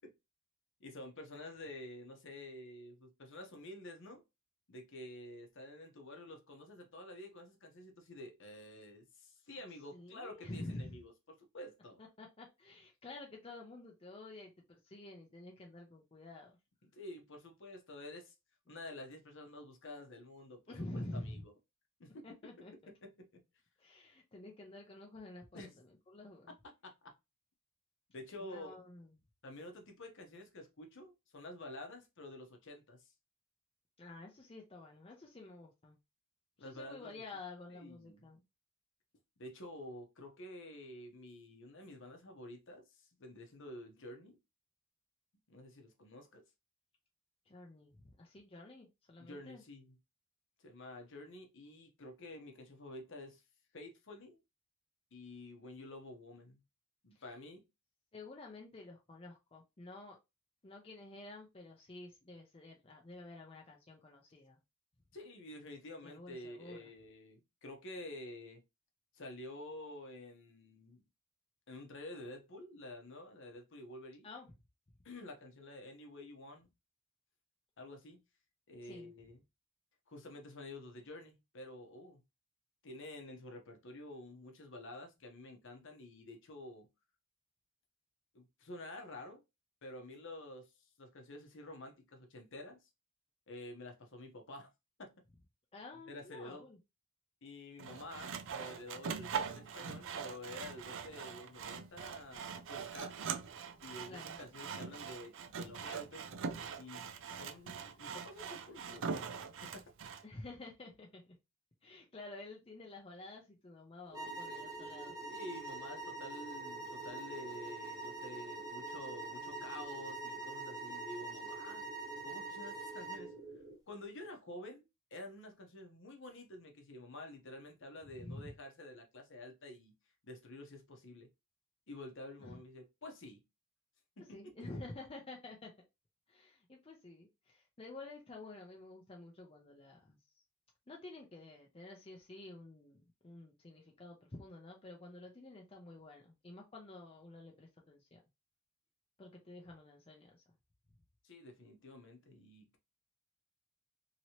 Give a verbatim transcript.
Y son personas de, no sé, pues personas humildes, ¿no? De que están en tu barrio, los conoces de toda la vida y con esas canciones y tú así de, eh, sí, amigo, Sí. claro que tienes enemigos, por supuesto. Claro que todo el mundo te odia y te persiguen y tienes que andar con cuidado. Sí, por supuesto, eres una de las diez personas más buscadas del mundo, por supuesto, amigo. Tenés que andar con ojos en la espalda también, por las dudas. De hecho, No. también otro tipo de canciones que escucho son las baladas, pero de los ochentas. Ah, eso sí está bueno, eso sí me gusta. Yo Las soy muy baladas de los variada con la sí. música. De hecho, creo que mi, una de mis bandas favoritas vendría siendo Journey. No sé si los conozcas. Journey. ¿Así Journey? ¿Solamente? Journey, sí. Se llama Journey y creo que mi canción favorita es Faithfully y When You Love a Woman. Para mí, Seguramente los conozco. No, no quiénes eran, pero sí debe ser, debe haber alguna canción conocida. sí, definitivamente. Seguro, seguro. eh, creo que salió en, en un trailer de Deadpool, la nueva, la de Deadpool y Wolverine. Oh, La canción la de Any Way You Want, algo así. Sí. eh, Justamente son ellos los de Journey, pero oh, tienen en su repertorio muchas baladas que a mí me encantan y de hecho sonará raro, pero a mí los, las canciones así románticas, ochenteras, eh, me las pasó mi papá. Ah, Era ese heredó. no. Y mi mamá heredó el español, pero era el de los noventa, y esas Claro. canciones que hablan de, de los golpes y son, mi papá es Claro, él tiene las baladas y tu mamá va por el otro lado. Sí, mi mamá es total, total de, no sé, mucho, mucho caos y cosas así. Digo, mamá, ¿cómo escuchas estas canciones? Cuando yo era joven, eran unas canciones muy bonitas, me que si mi mamá literalmente habla de no dejarse de la clase alta y destruirlo si es posible. Y voltea a ver a mi mamá y me dice, pues sí. Pues sí. Y pues sí. Da igual está bueno, a mí me gusta mucho cuando las... No tienen que tener sí o sí un, un significado profundo, ¿no? Pero cuando lo tienen está muy bueno. Y más cuando uno le presta atención. Porque te dejan una enseñanza. Sí, definitivamente. Y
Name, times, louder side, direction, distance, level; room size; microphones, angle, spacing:
voice 1, 0.8-4.2 4.7-11.1 11.5-12.0 16.8-18.3 18.7-21.5 22.0-22.3 23.0-23.1 25.5-25.7 26.8-26.9 28.1-28.8 29.4-33.1 36.6-37.2 37.7-38.2 39.4-44.4 45.5-46.4 49.2-50.0 50.6-53.4 53.7-54.4 55.1-56.6 57.0-57.6 65.1-68.6 69.1-71.0 71.7-74.3 75.0-76.7 77.8-78.2 78.7-79.4 80.1-82.2 82.8-86.9 88.3-89.4 89.8-90.7 91.0-92.9 93.5-94.7 95.0-95.1 96.1-96.7 97.4-103.2 103.8-106.3 106.7-109.9 115.3-121.9 122.2-123.3 123.9-129.9 130.2-131.3 131.9-133.4 134.2-134.5 151.2-152.8, left 1 dB, 55° left, 0.8 m, -50 dB
voice 2, 9.9-11.0 12.2-16.5 20.7-21.4 22.2-22.9 23.8-26.5 28.4-29.1 34.0-36.0 36.6-38.4 47.5-49.6 57.1-57.2 58.1-60.2 60.6-64.6 66.0-66.9 74.2-74.5 78.8-79.1 95.7-96.8 104.1-104.4 110.2-111.4 111.8-115.2 128.1-128.5 132.4-132.6 134.3-135.7 136.3-140.2 140.9-148.2 149.2-150.4, left 2 dB, 25° left, 0.6 m, -50 dB
Sawing, 97.8-110.2, right 6 dB, 60° right, 0.4 m, -42 dB
sound 1, 114.1-123.3, right 2 dB, 15° right, 0.7 m, -45 dB
sound 2, 114.1-123.8, right 3 dB, 40° right, 0.9 m, -51 dB
2.9 x 2.9 x 2.9 m
head